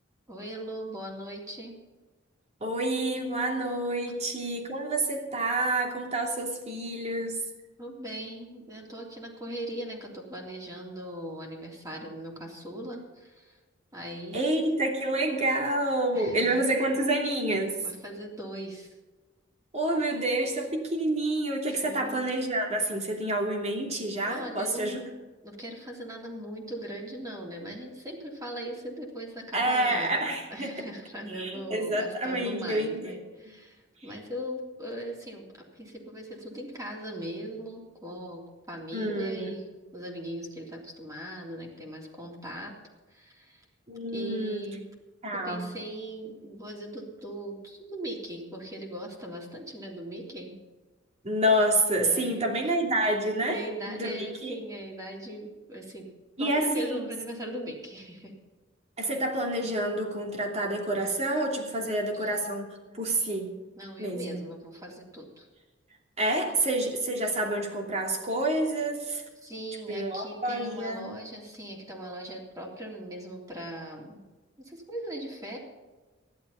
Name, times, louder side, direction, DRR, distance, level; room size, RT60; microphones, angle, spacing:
voice 1, 0.3-1.8 7.8-13.6 13.9-14.6 16.1-16.6 17.8-18.9 21.7-22.2 24.2-30.2 30.5-35.5 35.7-39.6 39.9-42.7 43.1-43.6 44.1-44.9 45.4-50.6 52.1-52.6 53.4-56.1 56.4-58.3 62.1-62.3 63.8-65.5 69.4-74.2 74.6-75.6, right 1 dB, 20° right, -2 dB, 3.3 m, -39 dB
voice 2, 2.6-7.4 14.3-17.8 19.7-25.0 29.5-30.7 31.3-33.2 38.9-39.5 43.9-44.7 45.2-45.7 51.2-53.6 53.9-54.6 56.4-57.0 59.0-63.5 64.0-64.4 66.2-69.2 69.9-71.1, right 1 dB, 35° right, 1 dB, 2.9 m, -28 dB
14.5 x 11.5 x 5.7 m, 1.3 s
head